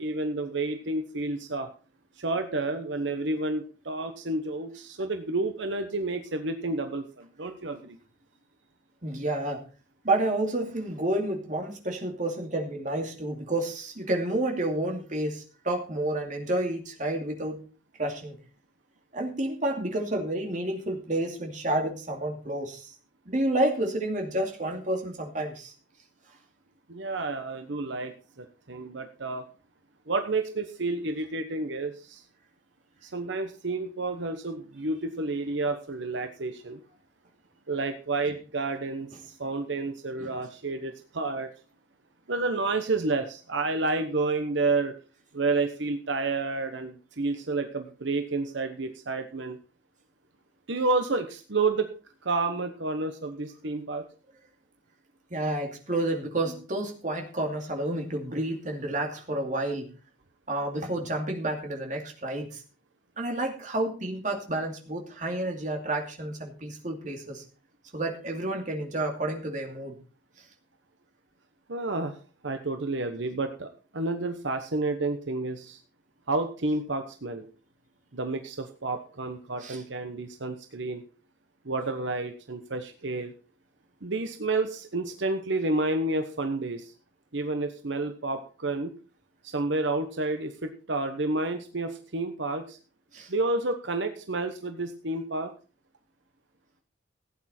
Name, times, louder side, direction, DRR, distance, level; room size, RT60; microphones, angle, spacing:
voice 1, 0.0-1.7 2.2-8.0 26.9-29.4 30.1-32.2 33.0-36.8 37.7-41.5 42.3-44.9 45.3-49.6 50.7-51.9 52.2-54.0 71.7-72.1 72.4-75.8 76.3-77.4 78.1-81.0 81.6-83.3 84.0-86.9 87.3-88.9 89.4-92.8 93.3-95.5, right 3 dB, 75° right, 6 dB, 1.0 m, -30 dB
voice 2, 9.0-9.6 10.0-17.6 17.9-18.4 19.1-22.9 23.3-25.7 40.2-40.3 55.3-59.9 60.5-62.6 63.2-67.4 67.9-70.0 79.6-79.8 93.1-93.3, right 1 dB, 40° right, 2 dB, 2.6 m, -30 dB
16.5 x 8.8 x 4.4 m, 0.36 s
head